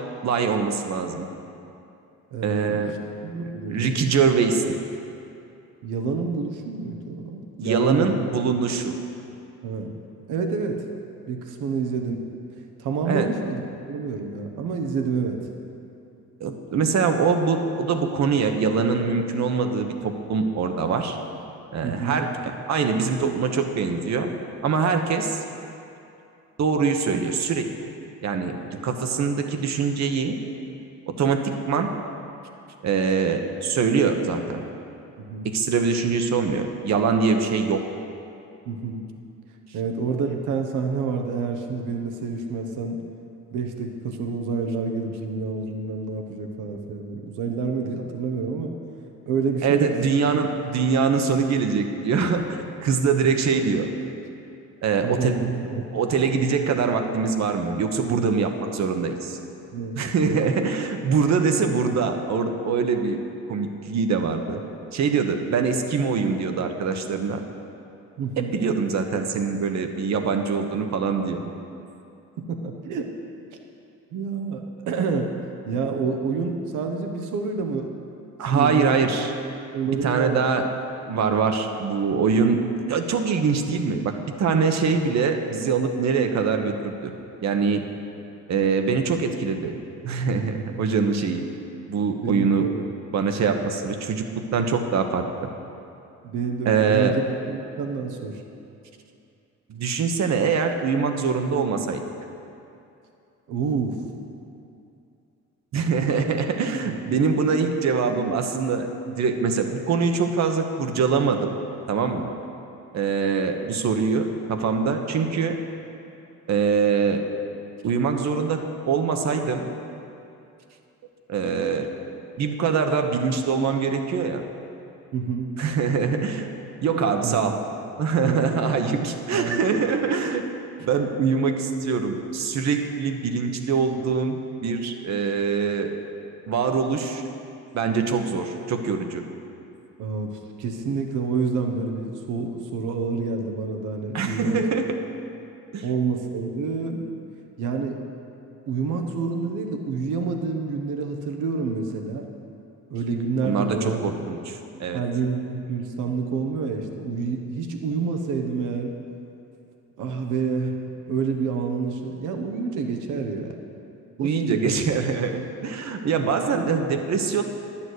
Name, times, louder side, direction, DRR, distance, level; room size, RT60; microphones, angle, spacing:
voice 1, 0.2-1.3 2.4-3.0 3.7-4.6 7.6-8.9 13.1-13.3 16.4-21.2 21.7-22.3 22.7-24.3 24.6-25.4 26.6-27.7 28.2-30.4 31.1-31.9 32.8-34.6 35.4-37.8 49.6-53.9 54.8-55.5 55.9-59.4 60.0-63.2 63.5-64.6 64.9-67.4 68.4-71.4 78.4-79.3 79.9-80.7 81.1-87.1 87.4-87.9 88.5-89.7 90.0-91.5 91.9-92.7 93.1-94.2 94.5-95.5 96.6-97.1 99.7-102.0 105.7-111.5 111.9-112.3 112.9-115.6 116.5-117.2 117.8-119.7 121.3-121.9 122.4-124.4 125.6-126.5 126.8-127.6 128.0-130.4 130.8-136.0 136.5-137.2 137.7-139.2 144.1-145.0 145.7-145.9 153.4-155.0 164.2-167.4, right 5 dB, 65° right, 5 dB, 1.2 m, -23 dB
voice 2, 2.3-2.9 3.2-3.9 5.8-8.2 9.6-10.0 10.3-10.8 11.3-12.2 12.8-15.4 21.8-22.2 35.2-35.5 38.7-39.0 39.7-43.0 43.5-48.7 49.3-50.1 55.0-55.8 58.0-58.3 59.7-60.0 64.4-64.5 68.2-68.5 72.5-73.1 74.1-75.3 75.7-77.9 78.5-79.0 79.7-80.4 92.2-92.8 96.2-98.4 103.5-104.0 106.8-107.0 125.1-125.5 127.2-127.6 128.2-128.5 129.3-129.6 140.0-144.7 145.8-147.1 147.6-148.0 148.7-152.2 152.9-154.0 154.9-158.9 160.0-160.8 161.1-163.6 164.2-164.8 166.5-166.7 167.1-167.2, right 5 dB, 90° right, 4 dB, 1.1 m, -28 dB
11.0 x 7.1 x 8.2 m, 2.7 s
cardioid pair, 90°, 30 cm